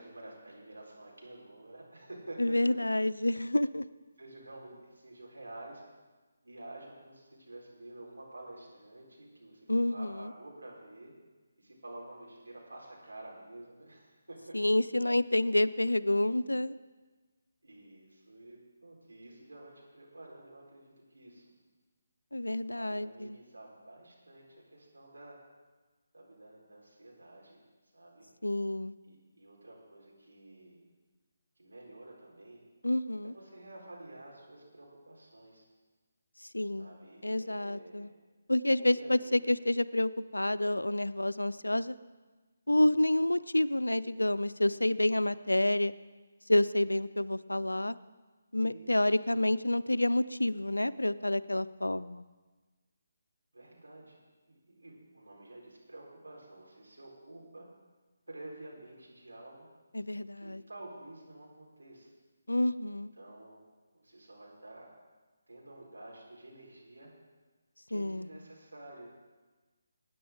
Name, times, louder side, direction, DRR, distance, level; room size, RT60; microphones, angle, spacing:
voice 1, 0.0-2.7 4.2-5.8 6.4-11.1 11.6-14.6 17.6-21.4 22.7-25.4 26.1-27.6 27.9-28.2 29.0-30.8 31.6-32.6 33.2-35.6 36.8-38.1 38.8-39.5 48.6-49.1 53.5-54.2 54.4-57.7 58.3-59.7 60.4-62.1 63.2-63.6 63.9-64.9 65.5-67.1 67.9-69.1, right 1 dB, 75° right, -3 dB, 4.3 m, -50 dB
voice 2, 2.4-3.9 9.7-10.3 14.5-16.8 22.3-23.4 28.4-28.9 32.8-33.3 36.4-36.9 37.2-38.1 38.5-42.0 42.7-45.9 46.5-47.9 48.5-52.2 59.9-60.6 62.5-63.1 67.9-68.3, left 1 dB, 85° left, 16 dB, 0.4 m, -29 dB
20.0 x 9.4 x 3.7 m, 1.3 s
figure-of-eight pair, 150°, 0 cm